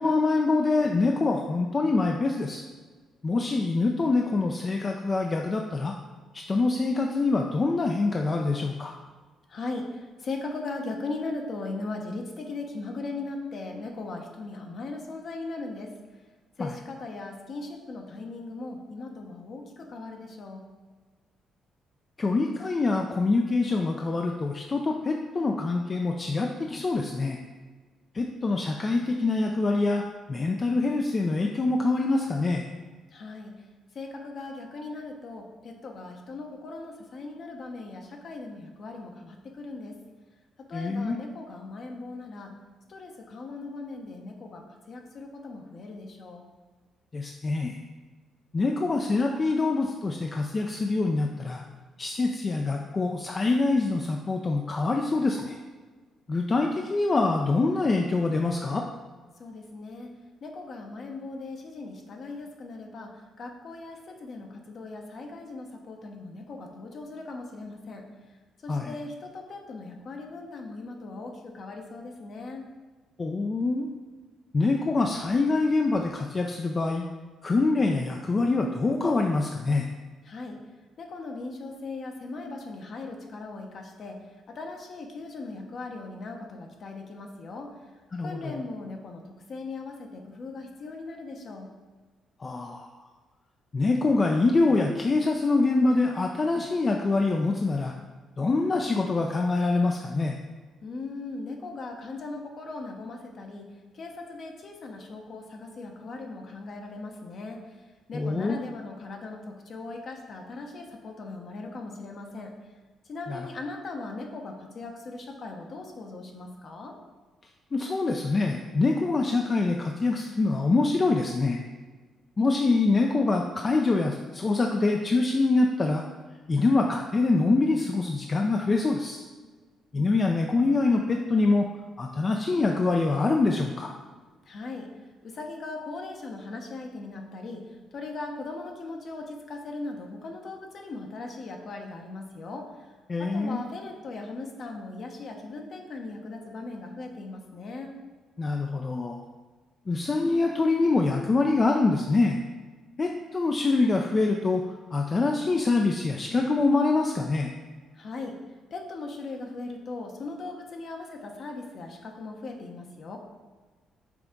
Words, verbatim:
甘えん坊で猫は本当にマイペースです。もし犬と猫の性格が逆だったら、人の生活にはどんな変化があるでしょうか？はい。性格が逆になると犬は自律的で気まぐれになって猫は人に甘える存在になるんです。接しはい。方やスキンシップのタイミングも今とは大きく変わるでしょ距離感やコミュニケーションが変わると人とペットの関係も違ってきそうですね。ペットの社会的な役割やメンタルヘルスへの影響も変わりますかね？う。はい。性格が逆になるとペットが人の心の支えになる場面や社会での役割も変わってくるんです。へ例えばえ。猫が甘えん坊ならストレス緩和の場面で猫が活躍することも増えるでしょですね。猫がセラピー動物として活躍するようになったら、施設や学校、災害時のサポートも変わりそうですね。具体的にはどんな影響が出ますか？う。そうですね。猫が甘えん坊で指示に従いやすくなれば学校や施設での活動や災害時のサポートにも猫が登場するかもしれません。そしはい。て人とペットの役割分担も今とは大きく変わりそうですね。おお。猫が災害現場で活躍する場合、訓練や役割はどう変わりますかね？はい。猫の敏捷性や狭い場所に入る力を生かして新しい救助の役割を担うことが期待できますよ。なるほ訓練ど。も猫の特性に合わせて工夫が必要になるでしょう。ああ。猫が医療や警察の現場で新しい役割を持つなら、どんな仕事が考えられますかね？うーん、猫が患者の心を和ませたり、警察で小さな証拠を探す役割も考えられますね。お猫ならでお。はの体の特徴を生かした新しいサポートが生まれるかもしれません。ちなみにあなるほど。なたは猫が活躍する社会をどう想像しますか？そうですね。猫が社会で活躍するのは面白いですね。もし猫が介助や捜索で中心になったら、犬は家庭でのんびり過ごす時間が増えそうです。犬や猫以外のペットにも新しい役割はあるんでしょうか？はい。ウサギが高齢者の話し相手になったり、鳥が子供の気持ちを落ち着かせるなど、他の動物にも新しい役割がありますよ。へあとはフェレットやハムスターも癒しや気分転換に役立つ場面が増えていますね。え、なるほど。ウサギや鳥にも役割があるんですね。ペットの種類が増えると、新しいサービスや資格も生まれますかね？はい。ペットの種類が増えると、その動物に合わせたサービスや資格も増えていますよ。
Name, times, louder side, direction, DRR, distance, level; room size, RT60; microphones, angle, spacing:
voice 1, 0.0-2.6 3.2-6.0 6.3-8.9 16.6-16.7 22.2-27.4 28.1-30.0 30.3-32.6 40.7-41.2 47.1-47.8 48.5-51.6 52.0-55.6 56.3-58.8 68.7-69.0 73.2-73.9 74.5-77.1 77.4-79.9 88.1-88.6 92.4-92.9 93.7-97.9 98.4-100.4 108.1-108.5 113.3-113.4 117.7-121.6 122.4-126.0 126.5-129.2 129.9-131.7 132.0-133.9 143.1-143.6 148.4-149.2 149.9-152.4 153.0-154.6 154.9-157.5, left 3 dB, 35° left, 2 dB, 0.5 m, -25 dB
voice 2, 9.5-15.9 16.6-20.6 33.1-33.5 33.9-40.0 40.7-42.5 42.9-46.4 59.4-60.1 60.4-68.1 68.6-72.6 80.2-80.6 81.0-84.2 84.5-87.7 88.2-91.7 100.8-103.7 103.9-107.8 108.1-112.5 113.0-117.0 134.5-134.9 135.2-137.6 137.9-142.9 143.2-147.9 157.9-158.4 158.7-163.2, left 3 dB, 55° left, 2 dB, 1.0 m, -38 dB
6.0 x 3.5 x 5.2 m, 1.4 s
cardioid pair, 90°, 0 cm